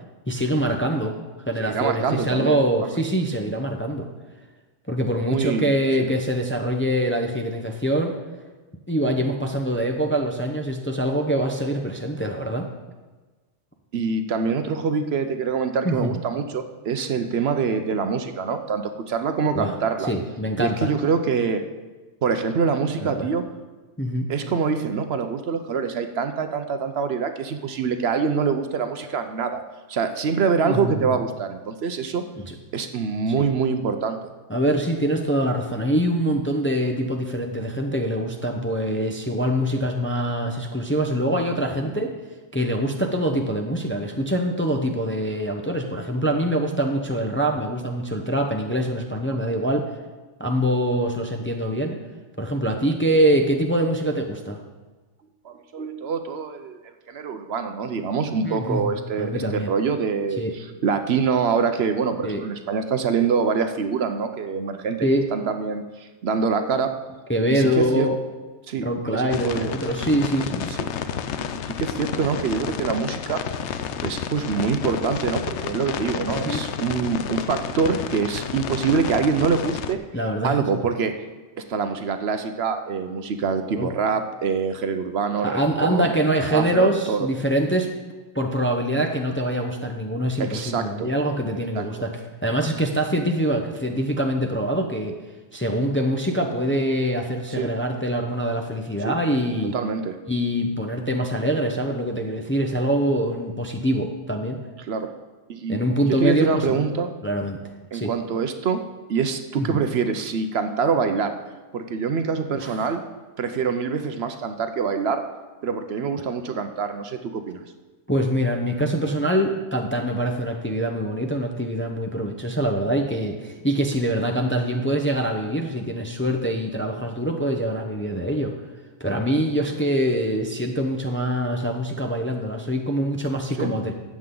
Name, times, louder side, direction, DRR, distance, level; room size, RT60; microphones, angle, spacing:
voice 1, 0.3-1.2 1.5-4.1 4.9-8.1 8.9-12.7 15.8-16.2 19.5-20.9 23.0-23.3 24.0-24.3 30.6-31.2 32.4-32.5 33.4-33.5 34.5-42.1 42.5-49.9 50.4-52.0 52.4-54.6 58.4-59.7 60.4-60.5 62.2-62.4 65.0-65.3 67.3-68.2 68.8-70.7 76.4-76.6 80.1-80.6 83.6-83.9 85.4-87.9 88.3-95.2 95.5-99.8 100.3-104.6 105.7-106.8 107.2-107.6 107.9-108.1 109.6-109.8 112.5-112.9 118.1-128.5 129.0-133.9, right 1 dB, 10° left, 2 dB, 0.6 m, -24 dB
voice 2, 1.6-2.6 5.3-5.7 6.0-6.1 13.9-20.1 20.6-21.6 22.2-23.4 24.3-29.6 29.9-32.2 32.7-34.2 41.8-41.9 55.4-66.9 67.5-68.1 68.7-68.9 69.1-69.7 70.8-70.9 71.4-73.4 74.0-80.0 80.4-81.1 81.7-86.1 86.5-87.3 90.4-91.1 91.7-91.8 97.5-97.7 99.0-99.1 99.7-100.2 104.9-105.1 105.5-105.8 106.2-107.1 107.9-108.8 109.1-111.4 111.7-113.0 113.4-115.2 115.6-117.6 133.6-133.7, right 5 dB, 65° right, 8 dB, 0.9 m, -25 dB
sound 1, 69.3-79.9, left 8 dB, 75° left, 0.9 m, -30 dB
13.5 x 8.4 x 3.8 m, 1.3 s
omnidirectional pair, 1.2 m